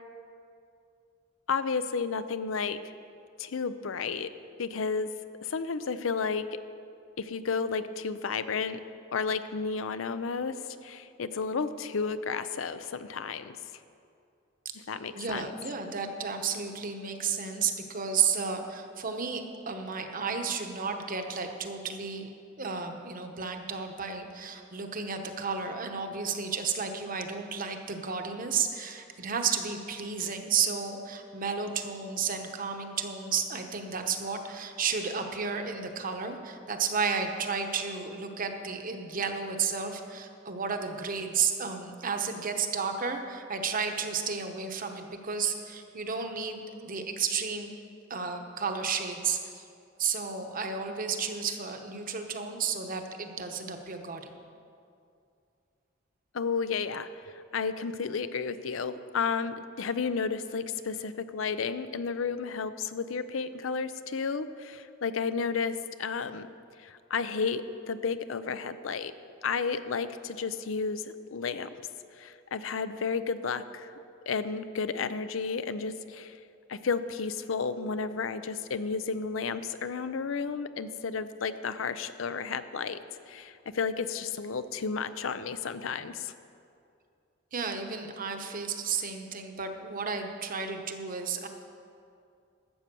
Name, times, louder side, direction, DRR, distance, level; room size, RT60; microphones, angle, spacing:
voice 1, 1.5-2.8 3.4-4.3 4.6-5.1 5.4-6.5 7.2-8.8 9.1-13.6 14.9-15.5 56.3-57.1 57.5-66.5 66.8-69.1 69.4-71.7 72.2-73.9 74.3-76.4 76.7-83.0 83.3-86.3, left 5 dB, 90° left, 12 dB, 0.6 m, -32 dB
voice 2, 15.1-22.3 22.6-47.7 48.1-49.6 50.0-54.3 87.5-91.5, right 6 dB, 45° right, 5 dB, 1.0 m, -32 dB
12.5 x 7.6 x 6.8 m, 2.5 s
head